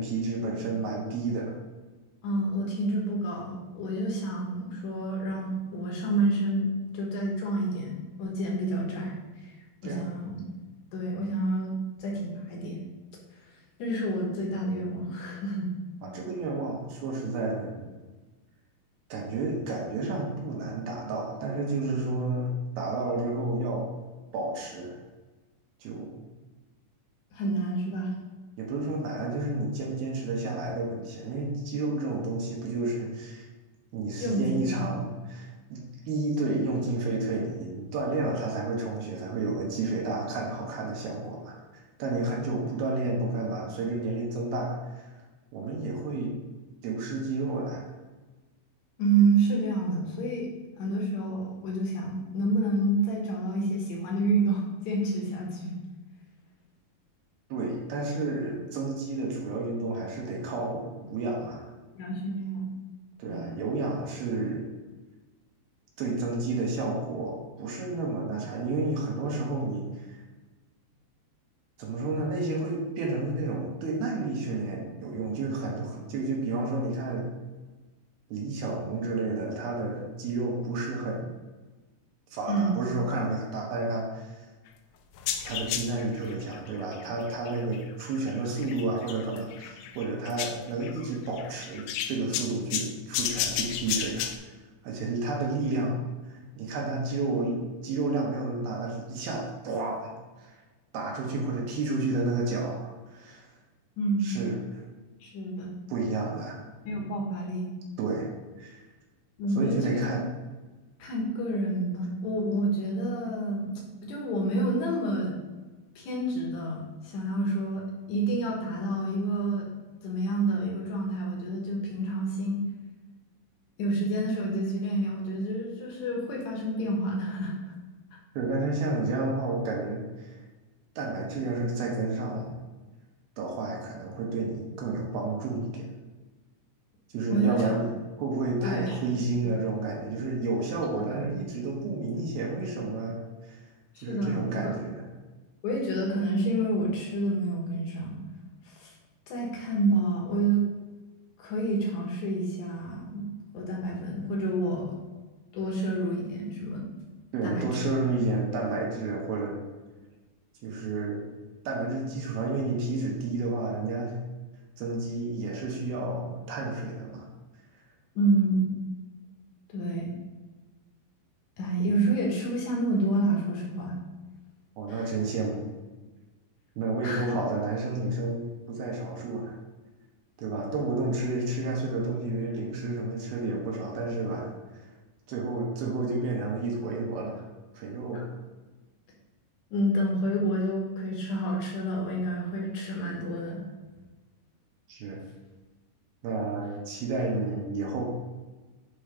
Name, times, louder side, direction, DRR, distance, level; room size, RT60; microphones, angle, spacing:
voice 1, 0.0-1.5 9.8-10.0 16.1-17.9 19.1-24.0 24.3-25.0 25.8-26.2 28.6-33.4 33.9-45.1 45.5-46.4 46.8-47.9 57.5-61.7 63.2-64.7 66.0-70.2 71.8-77.3 78.3-81.3 82.3-84.4 85.4-94.5 94.8-100.5 100.9-103.4 104.2-104.8 105.9-106.6 108.0-108.3 108.6-108.8 109.6-110.2 128.4-130.3 131.0-132.6 133.4-135.9 137.1-143.2 143.5-143.6 144.0-145.1 157.3-159.6 160.6-161.3 161.7-164.2 164.8-167.3 174.8-175.7 176.8-179.5 180.4-184.5 185.3-187.4 187.7-188.3 194.9-195.2 196.2-198.0, right 3 dB, 70° right, -1 dB, 2.8 m, -31 dB
voice 2, 2.2-6.7 6.9-9.2 9.8-10.4 10.9-11.7 12.0-12.8 13.8-15.7 27.3-28.1 34.2-34.8 49.0-50.5 50.8-55.8 62.0-62.7 63.2-63.6 82.5-82.7 104.0-104.4 105.2-105.8 106.9-107.7 109.4-110.1 111.0-115.4 116.0-117.8 118.1-119.7 120.0-122.6 123.8-127.7 137.3-137.8 138.6-139.0 140.9-141.2 144.0-144.8 145.6-148.2 148.7-148.9 149.3-150.6 151.4-153.2 153.5-155.0 155.5-156.9 157.4-157.7 168.2-168.7 169.7-170.1 171.6-174.0 174.9-175.1 177.0-177.4 188.1-188.2 189.7-193.6, right 2 dB, 65° left, -1 dB, 1.9 m, -29 dB
sound 1, 85.1-94.4, left 9 dB, 80° left, 2.5 m, -33 dB
8.6 x 3.1 x 5.0 m, 1.3 s
omnidirectional pair, 4.8 m